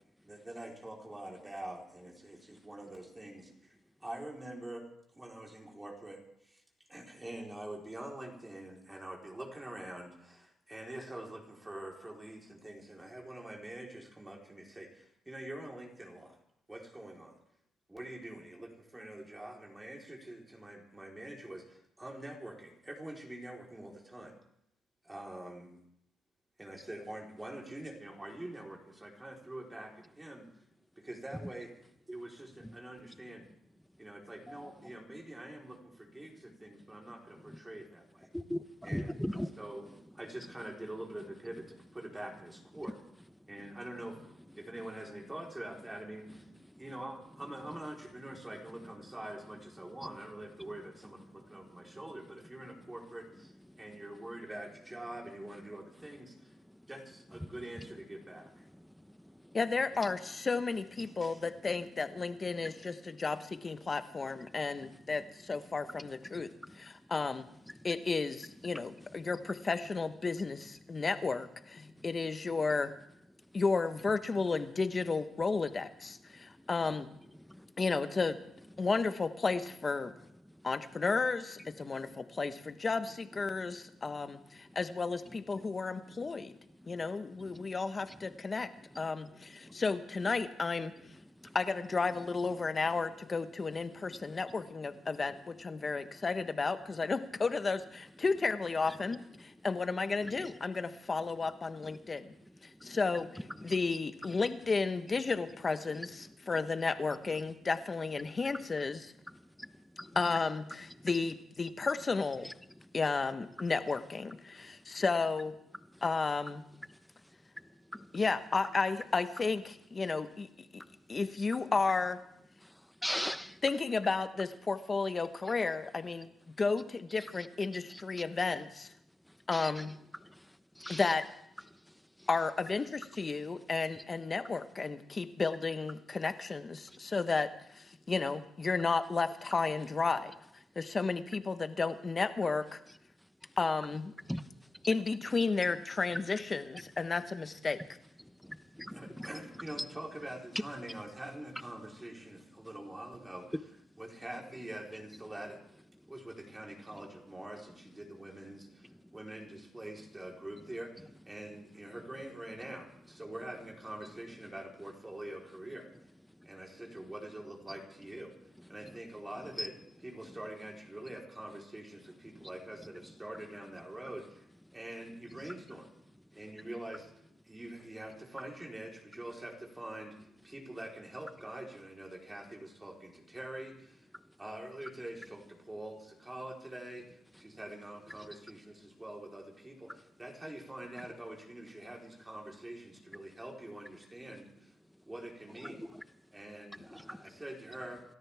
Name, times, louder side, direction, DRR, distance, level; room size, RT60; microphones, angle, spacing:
voice 1, 0.2-3.7 4.0-6.6 6.9-16.3 16.7-17.3 17.9-24.3 25.0-25.8 26.6-30.5 31.0-33.5 34.0-38.3 38.8-39.2 39.6-39.9 40.1-42.9 43.5-44.2 44.6-46.4 46.8-53.5 53.8-56.5 56.9-58.6 61.2-61.4 148.9-153.5 154.0-155.6 156.1-165.9 166.4-168.3 168.7-169.7 170.0-174.5 174.7-175.9 176.3-177.1 177.4-180.2 180.4-184.1 184.4-187.1 187.4-194.7 195.1-195.8 196.3-198.0, right 1 dB, 15° right, -1 dB, 4.2 m, -45 dB
voice 2, 34.5-34.9 37.5-37.6 38.3-39.6 46.7-46.8 48.3-48.4 50.6-50.7 51.5-51.9 53.7-53.8 56.7-56.9 57.4-57.5 57.7-58.0 58.7-59.6 60.0-60.1 62.6-62.8 64.4-65.0 65.5-65.6 65.9-66.8 67.7-67.9 68.6-68.7 70.9-71.0 71.9-72.0 77.4-77.8 80.4-80.7 81.8-82.2 83.6-83.8 84.0-84.1 85.3-85.7 86.8-87.0 87.4-87.7 88.0-88.3 89.6-89.8 91.4-91.6 94.1-94.4 95.1-95.2 98.9-99.0 99.4-99.5 100.2-100.6 101.8-103.0 103.3-103.8 104.2-104.4 105.9-106.1 109.3-110.2 111.0-111.1 112.4-112.9 115.9-116.0 116.9-117.0 117.6-118.2 120.8-121.0 122.6-123.6 127.9-128.0 129.3-129.8 130.2-131.1 131.7-131.8 132.2-132.3 133.9-134.0 136.9-137.0 144.2-144.5 148.2-149.3 158.9-159.1 166.4-166.5 169.6-169.7 170.2-170.4 172.3-172.5 175.3-175.5 188.2-188.3 195.6-196.0 196.8-197.4, equal, 5° left, 11 dB, 1.0 m, -43 dB
voice 3, 59.5-66.5 66.8-67.5 67.8-72.9 73.5-77.1 77.8-78.4 78.8-80.1 80.6-86.5 86.9-88.7 89.0-90.9 91.5-102.3 102.8-103.3 103.6-109.0 110.1-112.5 112.9-115.5 116.0-116.6 118.1-120.5 120.7-120.8 121.1-122.2 123.6-126.3 126.6-128.9 129.5-129.9 130.9-131.2 132.3-140.3 140.7-142.8 143.6-144.1 144.9-147.8, left 4 dB, 30° left, 9 dB, 1.3 m, -33 dB
27.5 x 13.5 x 3.6 m, 0.73 s
cardioid pair, 90°, 0 cm